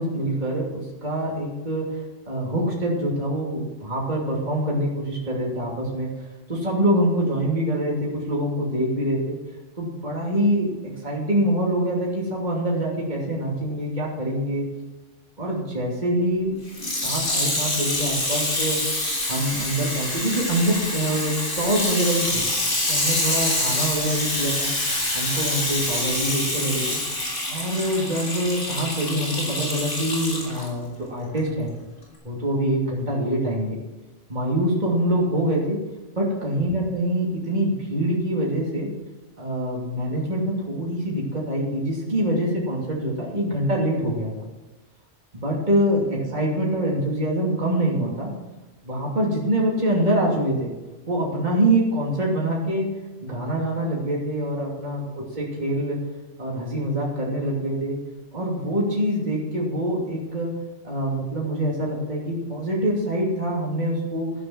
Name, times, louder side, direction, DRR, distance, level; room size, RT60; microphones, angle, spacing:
voice 1, 0.0-6.1 6.5-9.4 9.8-10.7 11.0-14.6 15.4-16.5 17.0-18.8 19.3-22.4 22.9-24.7 25.1-27.0 27.5-31.7 32.2-33.8 34.3-35.8 36.2-38.9 39.4-44.3 45.3-48.3 48.8-50.7 51.1-52.9 53.2-55.0 55.4-56.0 56.4-58.0 58.3-60.6 60.8-64.3, right 1 dB, 35° right, -4 dB, 3.0 m, -25 dB
Water tap faucet / Sink (filling or washing), 16.7-30.7 31.4-31.5, left 1 dB, 75° left, 3.7 m, -26 dB
13.5 x 9.3 x 6.1 m, 1.1 s
omnidirectional pair, 1.3 m